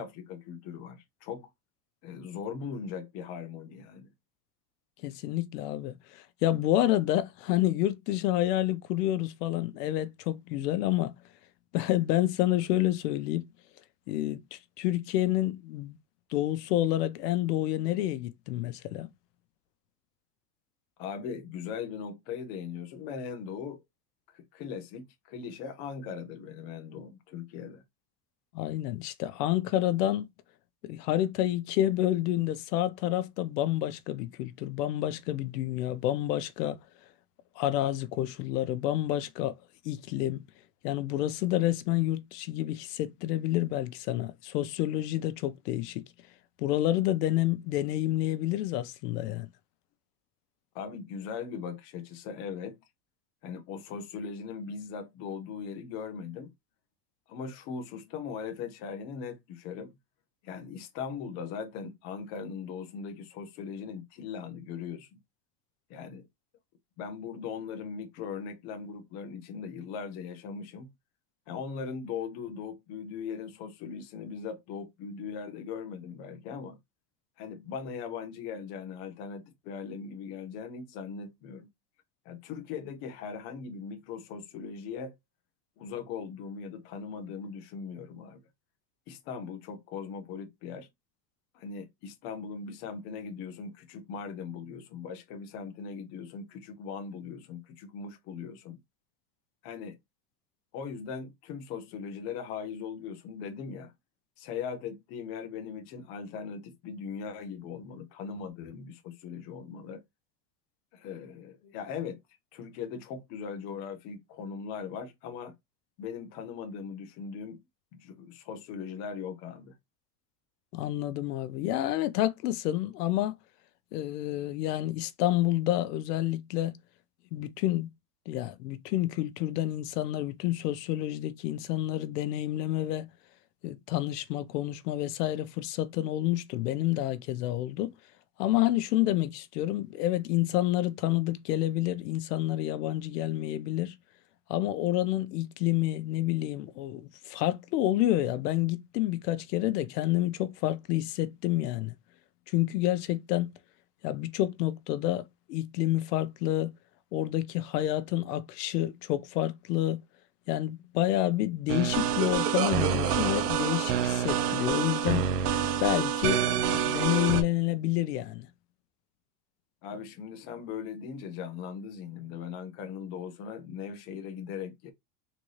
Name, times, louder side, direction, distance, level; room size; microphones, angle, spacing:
voice 1, 0.0-1.5 2.0-4.1 21.0-23.8 24.3-27.8 50.7-52.8 53.4-56.5 57.3-59.9 60.4-65.2 65.9-66.3 67.0-70.9 71.5-76.8 77.4-81.7 82.3-85.1 85.8-88.4 89.1-90.9 91.5-98.8 99.6-100.0 100.7-103.9 104.4-110.0 110.9-112.2 112.5-115.5 116.0-117.6 117.9-119.8 169.8-174.9, left 6 dB, 25° left, 0.3 m, -39 dB
voice 2, 5.0-11.1 11.7-13.5 14.1-16.0 16.3-19.1 28.5-30.3 30.8-36.8 37.6-39.6 39.8-40.5 40.8-46.1 46.6-49.5 120.7-123.3 123.9-126.8 127.3-127.9 128.3-133.1 133.6-137.9 138.4-144.0 144.5-151.9 152.5-153.5 154.0-156.7 157.1-160.0 160.5-165.3 165.8-168.5, left 14 dB, 90° left, 0.7 m, -29 dB
sound 1, 161.7-167.4, right 8 dB, 85° right, 0.8 m, -27 dB
3.7 x 2.6 x 3.1 m
supercardioid pair, 170°, 46 cm